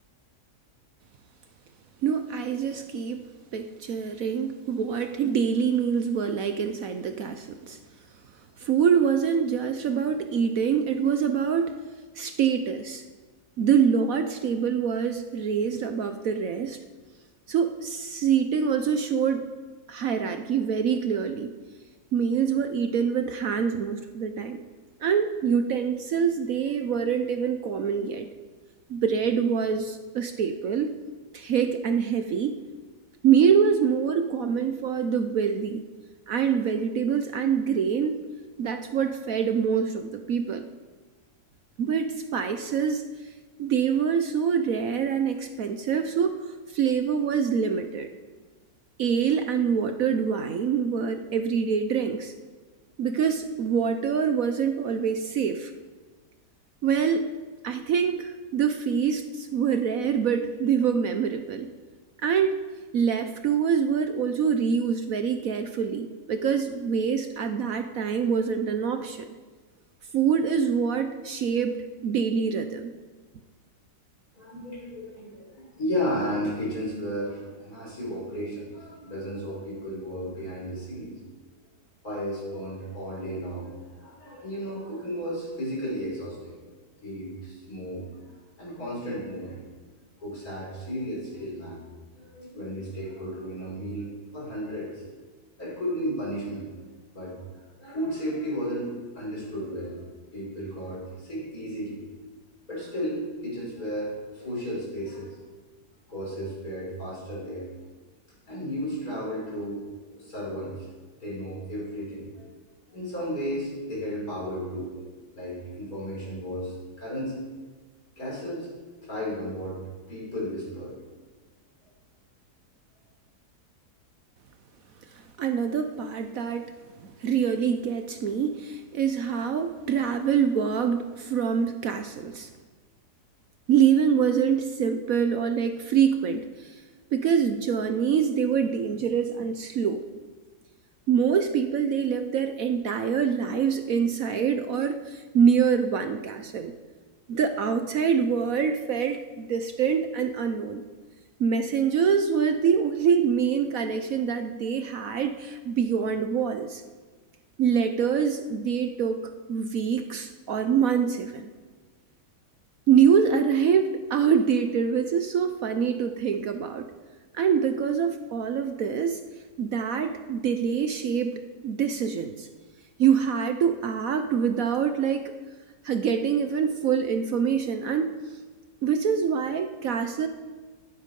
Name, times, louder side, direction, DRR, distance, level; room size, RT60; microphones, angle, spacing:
voice 1, 2.0-3.2 3.5-7.8 8.6-11.7 12.2-13.0 13.6-16.8 17.5-19.4 19.9-21.5 22.1-24.6 25.0-28.3 28.9-31.0 31.3-32.6 33.2-35.9 36.3-38.2 38.6-40.6 41.8-43.0 43.6-46.4 46.7-48.1 49.0-52.3 53.0-55.7 56.8-57.3 57.6-61.7 62.2-62.6 62.9-69.3 70.1-72.9 125.1-126.7 127.0-132.5 133.7-136.8 137.1-140.0 141.1-146.7 147.3-150.8 151.4-156.8 157.6-161.5 162.9-166.9 167.3-169.2 169.6-172.5 173.0-175.3 175.8-178.1 178.8-180.3, right 7 dB, 60° right, 8 dB, 1.1 m, -25 dB
voice 2, 74.3-81.1 82.0-86.5 87.0-88.2 88.6-89.6 90.2-91.8 92.2-94.9 95.6-96.6 97.1-97.3 97.8-98.9 99.1-100.0 100.3-102.0 102.7-105.3 106.1-107.6 108.5-109.8 110.2-110.7 111.2-112.5 112.9-115.0 115.3-117.3 118.2-118.7 119.0-119.8 120.1-120.9, equal, 55° left, -5 dB, 6.4 m, -33 dB
15.5 x 11.0 x 5.3 m, 1.4 s
omnidirectional pair, 1.8 m